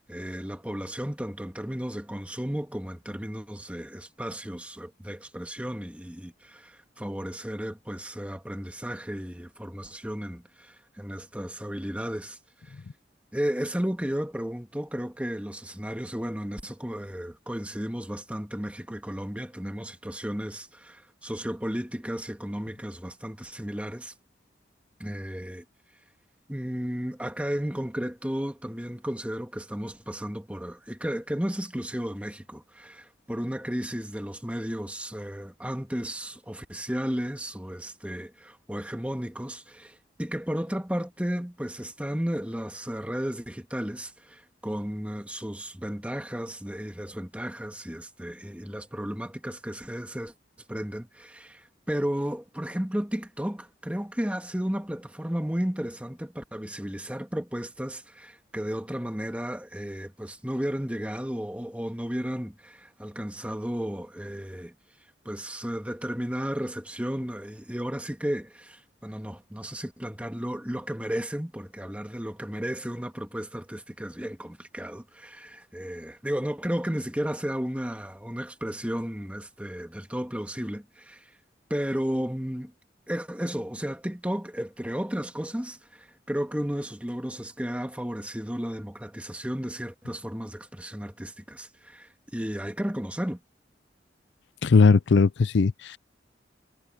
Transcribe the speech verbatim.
eh, la población, tanto en términos de consumo como en términos de espacios eh, de expresión y, y favorecer eh, pues eh, aprendizaje y formación en, en estas habilidades. Eh, es algo que yo me pregunto, creo que los escenarios, y bueno, en eso co- eh, coincidimos bastante México y Colombia, tenemos situaciones sociopolíticas y económicas bastante similares. Eh, mm, Acá en concreto también considero que estamos pasando por, y que, que no es exclusivo de México, por una crisis de los medios eh, antes oficiales o, este, o hegemónicos, y que por otra parte, pues están eh, las eh, redes digitales con eh, sus ventajas de- y desventajas y, este, y, y las problemáticas que se, se desprenden. Pero, por ejemplo, TikTok creo que ha sido una plataforma muy interesante para visibilizar propuestas que de otra manera eh, pues no hubieran llegado o, o no hubieran alcanzado eh, pues eh, determinada recepción. Y, y ahora sí que, bueno, no, no sé si plantearlo lo que merecen, porque hablar de lo que merece una propuesta artística es bien complicado. Eh, digo, no creo que ni siquiera sea una, una expresión este, del todo plausible. Pero mm, es- eso, o sea, TikTok, entre otras cosas, creo que uno de sus logros es que ha favorecido la democratización de ciertas formas de expresión artísticas. Y hay que reconocerlo. Claro, claro que sí.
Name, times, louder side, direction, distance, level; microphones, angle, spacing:
voice 1, 0.0-12.4 12.6-12.7 13.3-24.1 25.0-25.6 26.5-50.3 50.7-64.7 65.2-81.3 81.7-82.7 83.1-93.4, equal, 5° right, 1.6 m, -33 dB
voice 2, 94.6-96.0, left 4 dB, 80° left, 0.5 m, -19 dB
head